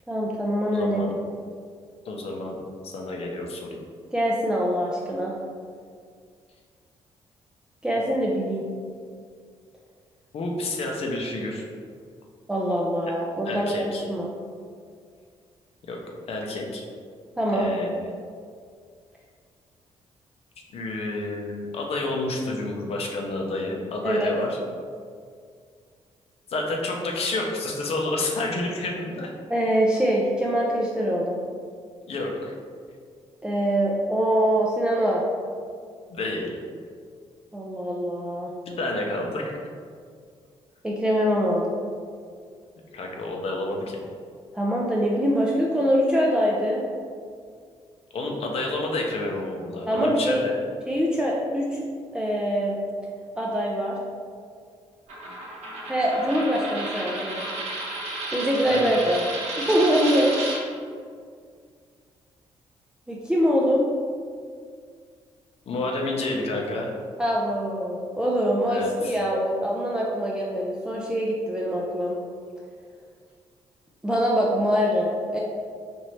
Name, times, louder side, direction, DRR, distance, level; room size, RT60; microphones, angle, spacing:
voice 1, 0.1-1.0 4.1-5.3 7.8-8.7 12.5-14.3 17.4-17.7 24.0-24.3 29.5-31.4 33.4-35.2 37.5-38.5 40.8-41.7 44.5-46.8 49.9-50.4 50.9-51.8 52.1-52.8 53.4-54.0 55.9-57.4 58.3-60.4 63.1-63.8 67.2-72.2 74.0-75.4, equal, 5° right, -4 dB, 0.4 m, -24 dB
voice 2, 0.7-1.1 2.0-2.6 2.8-3.8 10.3-11.6 13.5-14.1 15.9-16.0 16.3-16.8 17.5-17.9 20.7-24.6 26.5-29.3 32.1-32.5 36.1-36.6 38.7-39.6 42.9-44.0 48.1-50.5 58.7-59.0 65.7-66.9 68.7-69.2, left 2 dB, 65° left, 0 dB, 0.7 m, -29 dB
Coin (dropping), 55.1-60.6, right 2 dB, 90° right, 0.9 m, -32 dB
4.3 x 2.8 x 3.1 m, 2.1 s
cardioid pair, 85°, 11 cm